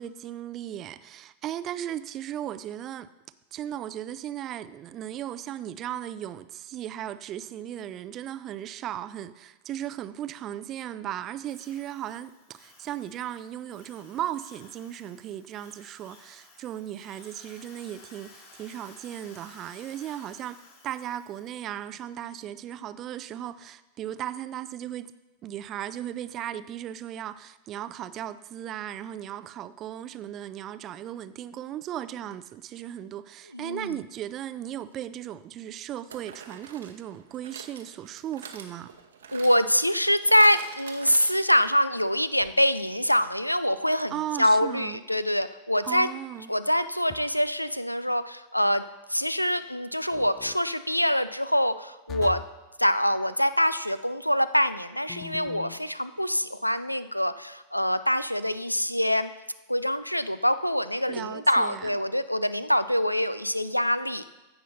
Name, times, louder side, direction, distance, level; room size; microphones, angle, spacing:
voice 1, 0.0-3.1 3.5-25.1 25.4-38.9 44.1-45.0 45.8-46.5 61.1-61.9, right 11 dB, 35° right, 0.4 m, -36 dB
Drill, 11.4-21.9, left 3 dB, 50° left, 2.9 m, -55 dB
voice 2, 33.5-34.0 39.3-44.1 44.4-46.1 46.5-52.4 52.8-59.3 59.7-64.3, equal, 90° left, 0.4 m, -25 dB
sound 1, 34.8-34.9 36.1-41.8 42.1-42.2 42.4-42.5, right 6 dB, 65° right, 0.9 m, -45 dB
sound 2, 47.1-47.6 50.1-50.6 52.1-52.6 55.1-55.8, left 10 dB, 30° left, 0.6 m, -41 dB
15.5 x 5.7 x 4.2 m
figure-of-eight pair, 90°, 0 cm